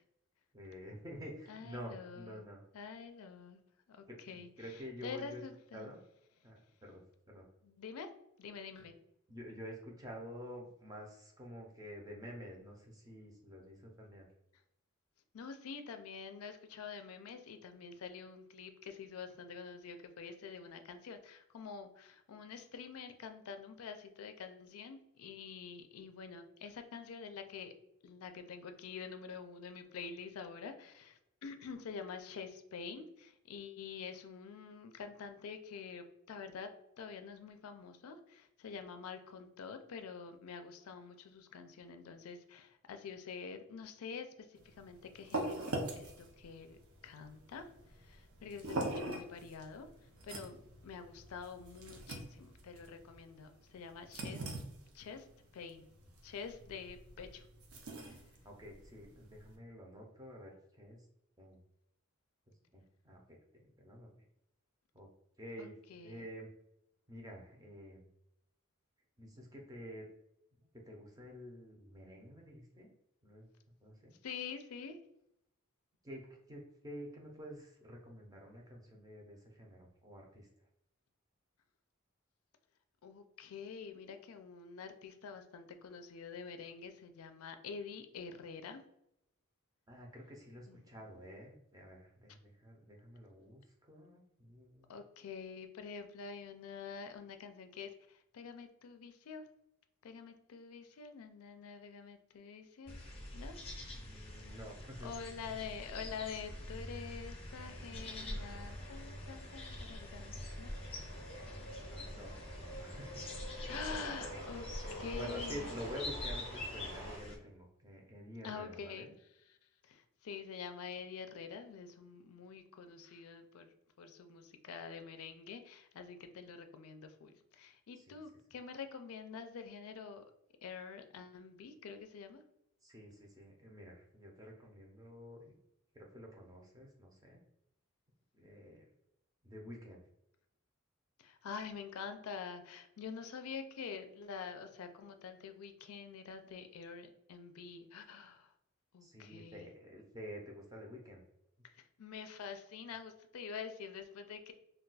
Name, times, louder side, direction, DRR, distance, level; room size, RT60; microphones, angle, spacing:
voice 1, 0.5-2.6 4.1-5.4 5.7-6.0 6.4-7.0 7.3-7.5 8.8-8.9 9.3-14.3 58.4-61.1 61.4-61.6 62.7-64.1 64.9-65.1 65.4-65.7 66.0-66.5 67.1-68.1 69.2-70.1 70.5-72.9 73.2-73.5 73.8-74.1 76.0-80.5 89.9-94.9 104.0-105.3 111.4-113.4 113.7-114.4 114.8-119.1 128.0-128.2 132.8-135.6 135.9-137.4 138.3-138.9 139.4-140.0 149.0-151.2, equal, 15° right, 0 dB, 0.5 m, -49 dB
voice 2, 1.5-2.4 2.7-3.6 3.9-5.9 7.6-8.1 8.4-8.9 15.3-27.7 28.0-36.7 37.0-46.8 47.0-50.6 50.8-54.5 54.9-55.3 55.5-55.9 56.2-57.5 58.0-58.2 65.6-66.3 74.2-75.0 83.0-88.8 90.7-90.8 94.9-99.5 100.0-103.0 103.3-103.6 105.0-110.7 113.7-114.7 115.0-115.7 118.4-119.2 119.8-130.2 130.6-132.4 141.2-148.5 148.9-149.7 151.6-154.5, left 6 dB, 85° left, 8 dB, 0.4 m, -47 dB
sound 1, 44.6-59.6, right 2 dB, 85° right, 0.6 m, -44 dB
sound 2, 102.9-117.4, left 1 dB, 25° left, 0.6 m, -45 dB
sound 3, 107.6-117.2, equal, 65° right, 1.2 m, -49 dB
2.3 x 2.2 x 3.9 m, 0.82 s
head